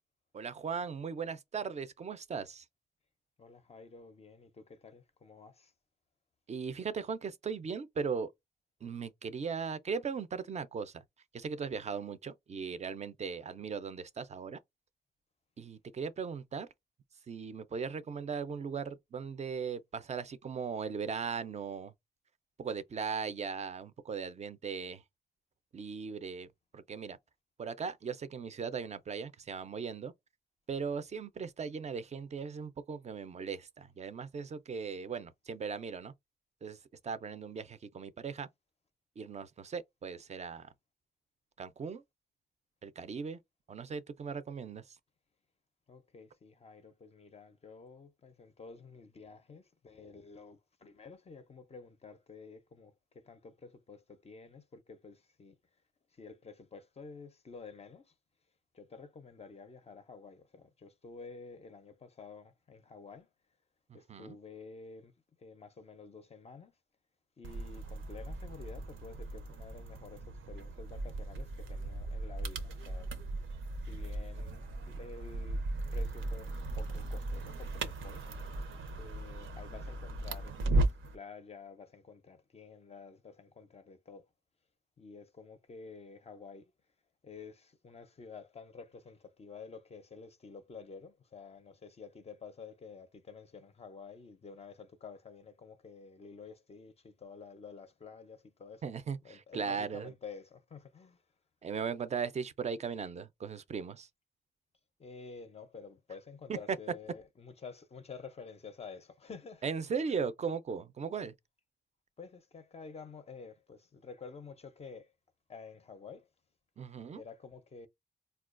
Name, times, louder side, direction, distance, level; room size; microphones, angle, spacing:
voice 1, 0.3-2.7 6.5-8.3 8.8-11.0 11.3-14.6 15.6-16.7 17.3-21.9 22.6-25.0 25.7-26.5 26.7-27.2 27.6-30.1 30.7-36.1 36.6-38.5 39.2-40.7 41.6-42.0 42.8-43.4 43.7-45.0 64.1-64.4 98.8-100.1 101.6-104.1 106.5-106.8 109.6-111.3 116.8-117.2, right 6 dB, 35° right, 0.4 m, -38 dB
voice 2, 3.4-5.7 45.9-55.6 56.1-58.1 58.7-63.3 63.9-65.1 65.4-66.7 67.4-73.1 73.8-75.6 75.9-78.2 78.9-84.3 85.0-86.6 87.2-98.9 99.2-101.2 105.0-109.6 112.2-115.1 115.5-116.3 117.1-117.9, left 5 dB, 30° left, 0.4 m, -50 dB
sound 1, 67.4-81.2, right 2 dB, 80° right, 0.6 m, -37 dB
4.4 x 2.2 x 2.4 m
cardioid pair, 110°, 20 cm